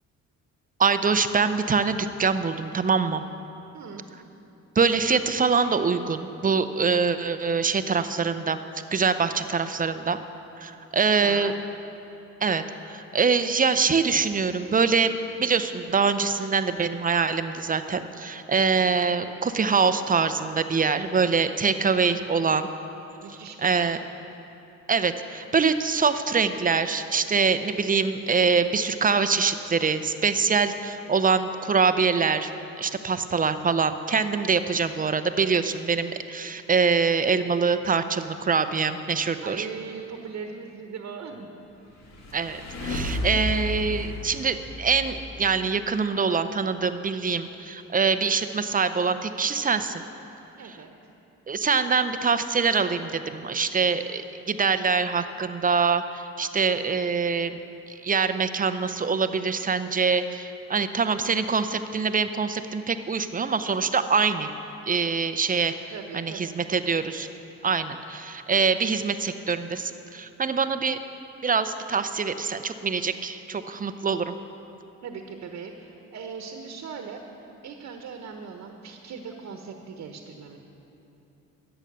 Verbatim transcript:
Aydoş, ben bir tane dükkan buldum, tamam mı? Hı. Böyle fiyatı falan da uygun. Bu e, şey taraflarında, Güzelbahçe taraflarında. E, evet. E, Ya şey düşünüyorum. Böyle biliyorsun, daha öncesinden de benim hayalimdi zaten. E, coffee house tarzında bir yer. Böyle take away olan. e, Evet, böyle soft renkler, işte ne bileyim e, bir sürü kahve çeşitleri, spesiyel olan kurabiyeler, işte pastalar falan. Kendim de yapacağım bu arada. Biliyorsun benim e, elmalı tarçınlı kurabiyem Ha, meşhurdur. en, en popüleriniz sizin o. Evet. E, şimdi en yani yakınımda olan, tanıdığım, bildiğim e, bir işletme sahibi olan tek kişi sensin. Evet. E, Senden bir tavsiyeler alayım dedim. İşte e, giderler hakkında, işte e, yer mekan nasıl olabilir sence? Hani tamam, senin konseptinle benim konseptim pek uyuşmuyor ama sonuçta aynı e, şeye Tabii hani tabii. hizmet ediyoruz. Aynen. E, bir hizmet sektöründesin. Hani bana bir biraz bir tavsiye verirsen çok minicik, çok mutlu olurum. Tabii ki bebeğim. Ee, şimdi şöyle, ilk önce önemli olan fikir ve konsepti geliştirmemiz.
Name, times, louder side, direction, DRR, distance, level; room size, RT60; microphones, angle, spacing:
voice 1, 0.8-3.2 4.8-8.6 8.9-10.2 10.6-11.5 12.4-15.1 15.4-22.7 23.6-24.0 24.9-32.5 32.8-39.7 42.3-50.0 50.6-50.7 51.5-54.2 54.5-57.6 58.0-64.5 64.9-65.8 66.1-67.3 67.6-71.0 71.4-74.4, right 5 dB, 30° right, 10 dB, 0.7 m, -24 dB
voice 2, 3.7-4.0 11.2-11.5 23.2-24.1 39.4-41.5 50.6-50.9 65.9-66.5 75.0-77.2 77.6-80.6, right 6 dB, 60° right, 4 dB, 1.2 m, -39 dB
sound 1, 41.8-45.4, left 2 dB, 60° left, 2.5 m, -32 dB
13.5 x 9.0 x 6.8 m, 2.9 s
cardioid pair, 90°, 30 cm